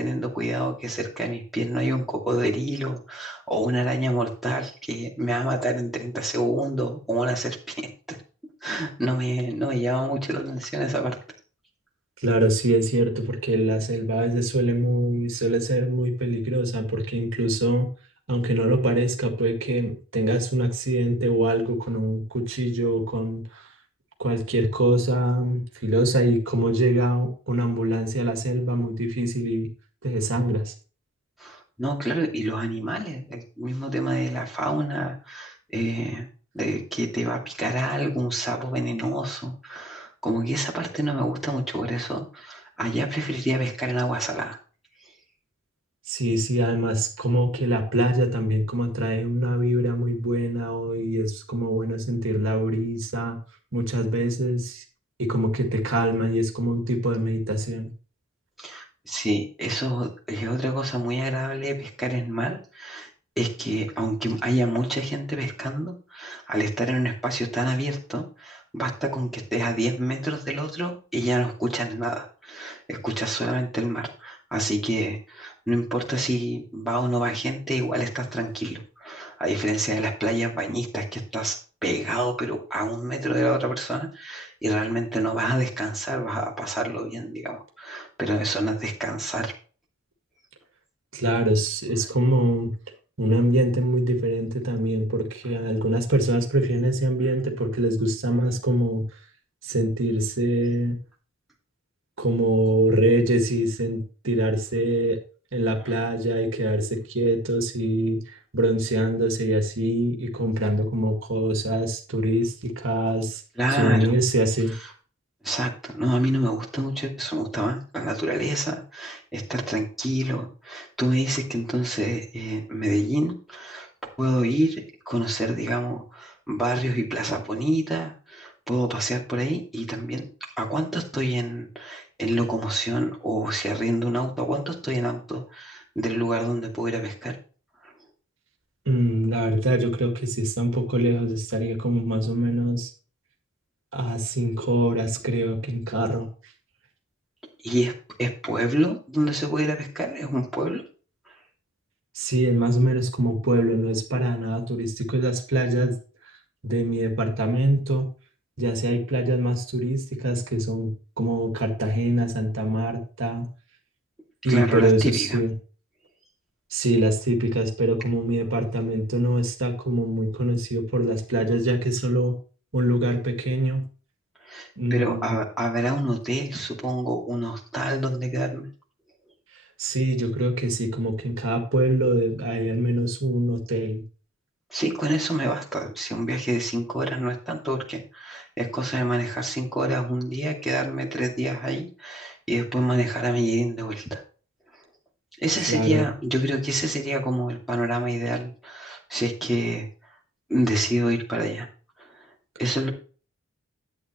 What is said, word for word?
teniendo cuidado que cerca de mis pies no hay un cocodrilo o una araña mortal que me va a matar en treinta segundos o una serpiente. No me, no me llama mucho la atención esa parte. Claro, sí es cierto, porque la selva a veces suele, muy, suele ser muy peligrosa, porque incluso, aunque no lo parezca, puede que tengas un accidente o algo con un cuchillo o con cualquier cosa filosa y como llega una ambulancia a la selva, muy difícil y te desangras. No, claro, y los animales, el mismo tema de la fauna, eh, de que te va a picar algo, un sapo venenoso, como que esa parte no me gusta mucho, por eso allá preferiría pescar en agua salada. Sí, sí, además como que la playa también como trae una vibra muy buena hoy, es como bueno sentir la brisa muchas veces y como que te calma y es como un tipo de meditación. Sí, eso es otra cosa muy agradable de pescar en mar, es que aunque haya mucha gente pescando, al estar en un espacio tan abierto, basta con que estés a diez metros del otro y ya no escuchas nada, escuchas solamente el mar. Así que no importa si va o no va gente, igual estás tranquilo. A diferencia de las playas bañistas que estás pegado pero a un metro de la otra persona y realmente no vas a descansar, vas a pasarlo bien, digamos. Pero eso no es descansar. Claro, es, es como un ambiente muy diferente también porque algunas personas prefieren ese ambiente porque les gusta más como sentirse como reyes y sen- tirarse en la playa y quedarse quietos y bronceándose y así y comprando como cosas turísticas, Claro, souvenirs y así. exacto. No, a mí no me gusta mucho eso, me gusta más la naturaleza, estar tranquilo. Tú me dices que entonces eh, Medellín puedo ir, conocer, digamos, barrios y plazas bonitas, puedo pasear por ahí y también, ¿a cuánto estoy en, en locomoción o si arriendo un auto, a cuánto estoy en auto del lugar donde puedo ir a pescar? Mm, la verdad, yo creo que sí está un poco lejos, estaría como más o menos a cinco horas, creo que en carro. ¿Y es, es pueblo donde se puede ir a pescar? ¿Es un pueblo? Sí, es más o menos como pueblo, no es para nada turístico. Es las playas de mi departamento, ya sea hay playas más turísticas que son como Cartagena, Santa Marta, y Claro, pero las eso típicas. sí, sí, las típicas, pero como mi departamento no está como muy conocido por las playas, ya que es solo un lugar pequeño. Pero mm, ha- habrá un hotel, supongo, un hostal donde quedarme. sí, yo creo que sí, como que en cada pueblo de- hay al menos un hotel. Sí, con eso me basta. Si un viaje de cinco horas no es tanto, porque es cosa de manejar cinco horas un día, quedarme tres días ahí y después manejar a Medellín de vuelta. Ese sería, Claro. yo creo que ese sería como el panorama ideal si es que decido ir para allá. Eso,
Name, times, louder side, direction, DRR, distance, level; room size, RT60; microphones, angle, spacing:
voice 1, 0.0-7.7 8.1-8.2 8.6-11.2 31.4-36.3 36.5-44.6 58.6-63.1 63.4-81.6 81.8-89.5 113.6-114.1 115.4-123.9 124.2-130.3 130.6-137.4 147.6-147.9 148.2-150.8 164.5-165.4 174.4-178.7 184.7-194.2 195.4-199.9 200.5-201.7 202.0-202.3 202.6-202.9, right 1 dB, ahead, -5 dB, 2.5 m, -27 dB
voice 2, 12.2-17.9 18.3-23.6 24.2-29.7 30.0-30.7 46.1-53.4 53.7-54.8 55.2-57.9 91.1-92.7 93.2-99.1 99.6-101.0 102.2-105.2 105.5-113.4 113.7-114.7 138.9-142.9 143.9-146.3 152.2-155.9 156.6-158.1 158.6-163.5 164.4-165.5 166.7-172.3 172.7-173.8 174.8-175.3 179.8-184.0 195.6-196.1, right 1 dB, 65° right, 3 dB, 1.9 m, -24 dB
11.5 x 8.4 x 3.2 m, 0.37 s
head